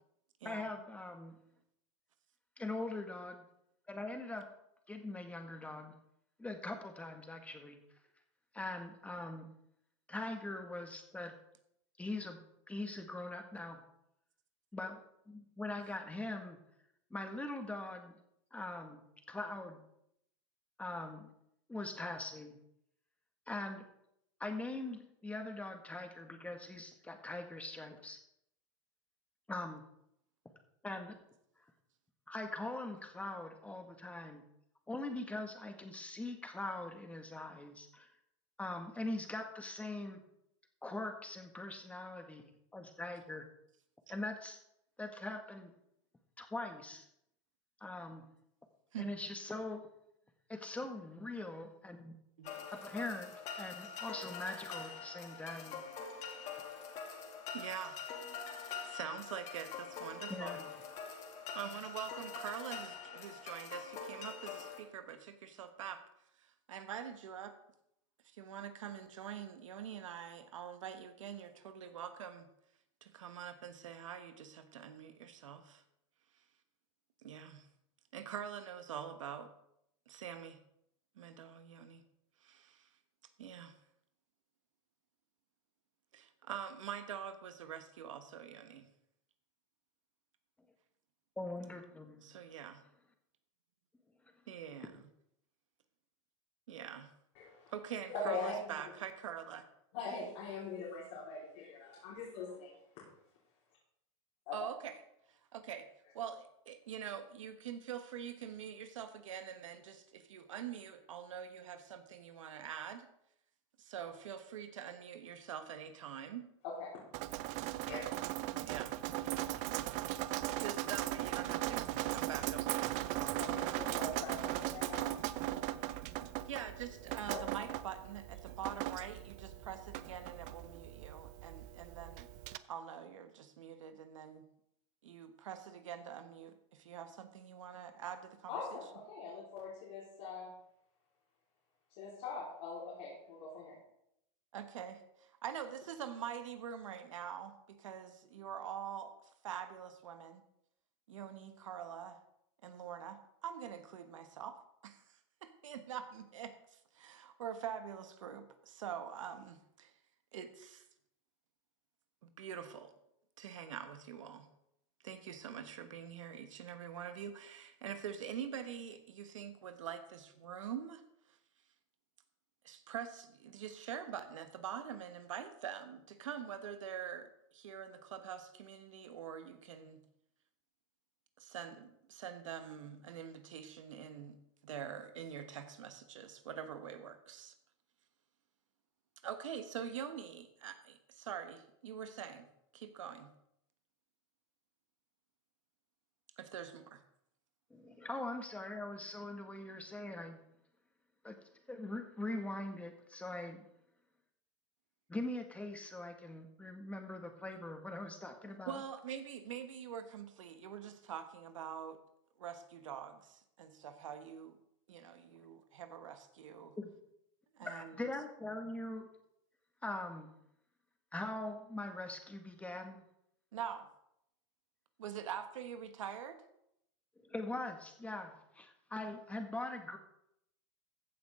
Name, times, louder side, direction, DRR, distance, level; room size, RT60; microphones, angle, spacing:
voice 1, 0.4-1.3 2.6-3.4 3.9-4.4 4.9-6.0 6.4-7.8 8.5-9.5 10.1-11.4 12.0-12.4 12.7-13.8 14.7-15.0 15.3-16.6 17.1-18.2 18.5-19.8 20.8-21.3 21.7-22.6 23.5-23.8 24.4-28.2 29.5-29.8 30.8-31.2 32.3-34.4 34.9-38.1 38.6-40.2 40.8-43.4 44.1-44.6 45.0-45.7 46.4-47.0 47.8-48.2 49.0-49.8 50.5-52.1 52.7-55.7 60.3-60.6 91.4-92.2 197.7-200.4 201.2-201.4 201.7-203.6 205.1-208.8 216.8-216.9 217.6-219.1 219.8-220.3 221.1-223.0 227.2-230.0, left 2 dB, 10° left, 5 dB, 1.7 m, -42 dB
sound 1, 52.4-64.8, left 6 dB, 45° left, 2.3 m, -45 dB
voice 2, 57.5-58.0 58.8-60.6 61.5-66.0 66.7-67.5 68.4-72.5 73.0-75.8 77.2-77.7 78.1-79.5 80.1-80.6 81.2-82.0 82.4-82.8 83.4-83.7 86.1-88.9 92.2-92.8 94.5-94.9 96.7-97.1 97.7-99.6 104.5-105.0 105.5-105.9 106.1-113.1 113.8-116.5 118.6-118.9 120.6-123.8 126.5-132.3 132.7-134.4 135.0-138.8 144.5-149.1 149.4-150.4 151.1-152.2 152.6-154.6 154.8-155.0 155.4-156.5 156.9-159.9 160.3-160.8 162.2-162.9 163.4-164.5 165.0-171.0 172.6-180.0 181.4-184.4 184.6-187.5 189.2-192.5 192.7-193.3 196.4-197.0 208.7-212.0 212.4-214.6 214.9-216.7 217.5-218.0 218.7-218.8 223.5-223.9 225.0-226.4, right 9 dB, 85° right, 9 dB, 1.1 m, -45 dB
voice 3, 97.3-97.7 98.1-98.6 99.9-103.0 104.5-104.7 116.6-116.9 117.8-118.0 123.4-125.1 127.3-127.4 138.5-140.5 142.0-143.8, left 4 dB, 65° left, -6 dB, 4.2 m, -42 dB
Drip, 117.1-132.6, right 15 dB, 50° right, 0.6 m, -38 dB
15.0 x 7.7 x 3.7 m, 0.77 s
hypercardioid pair, 115°, 16 cm